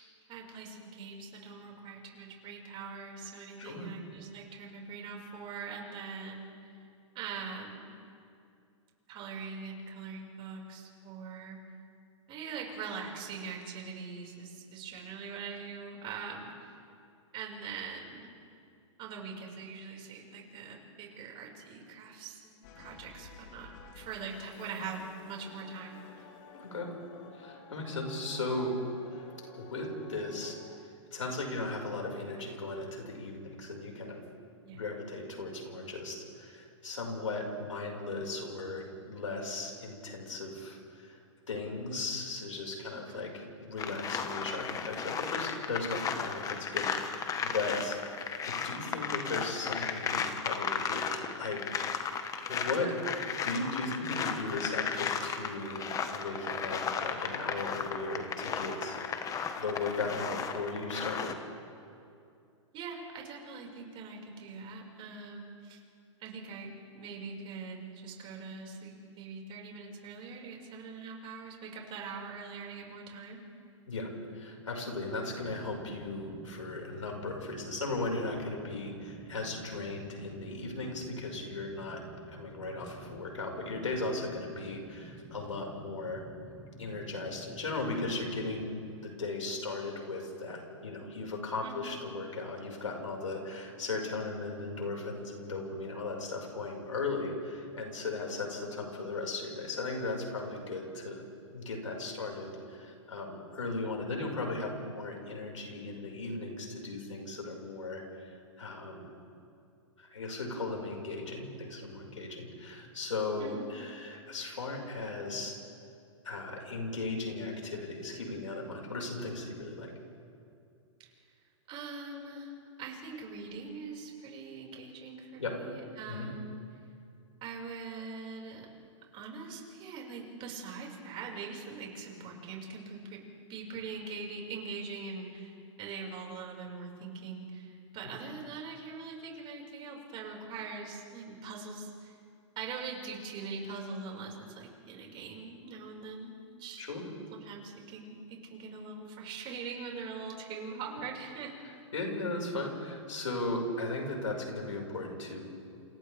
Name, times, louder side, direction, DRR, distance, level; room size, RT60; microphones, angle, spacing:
voice 1, 0.3-6.8 7.1-7.9 9.1-11.6 12.3-16.7 17.3-18.3 19.0-26.0 34.6-34.8 42.9-43.2 62.7-65.8 66.2-73.4 91.6-92.0 113.4-113.7 121.7-126.6 127.4-128.7 129.1-133.2 133.5-142.2 142.6-146.9 147.3-151.8, right 4 dB, 35° right, -1 dB, 5.6 m, -42 dB
sound 1, 22.6-30.8, left 5 dB, 45° left, 3.2 m, -52 dB
voice 2, 27.3-28.7 29.1-29.3 29.6-30.6 30.8-34.2 34.7-41.2 41.5-48.0 48.4-51.7 51.9-52.9 53.4-55.8 56.1-59.0 59.6-61.3 73.9-82.0 82.3-86.2 86.8-109.1 110.0-115.6 116.2-119.9 125.4-125.5 126.1-126.3 146.8-147.1 151.9-155.5, left 3 dB, 90° left, 0 dB, 5.5 m, -37 dB
sound 2, 43.8-61.3, left 6 dB, 20° left, 1.5 m, -35 dB
sound 3, 75.3-88.7, right 1 dB, 5° right, 2.6 m, -52 dB
29.0 x 27.5 x 3.6 m, 2.5 s
hypercardioid pair, 125°, 16 cm